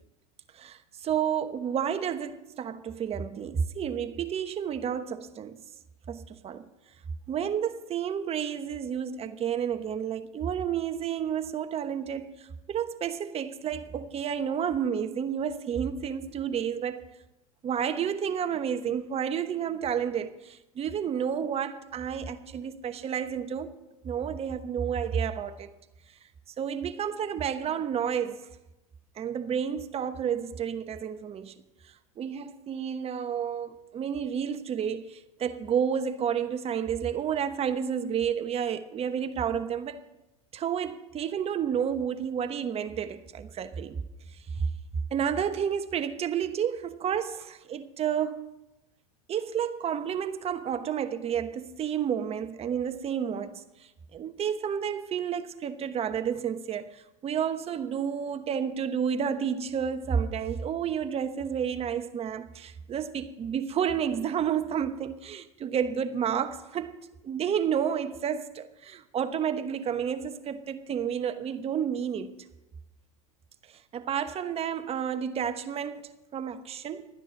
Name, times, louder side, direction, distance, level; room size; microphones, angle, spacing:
voice 1, 0.5-5.6 6.1-6.7 7.3-17.1 17.6-23.7 24.0-25.7 26.6-28.5 29.2-31.5 32.2-40.0 40.5-44.0 44.6-44.7 45.1-48.5 49.3-53.6 54.1-66.9 67.2-72.3 73.9-77.1, right 8 dB, 35° right, 1.1 m, -30 dB
13.0 x 9.8 x 6.5 m
hypercardioid pair, 95°, 19 cm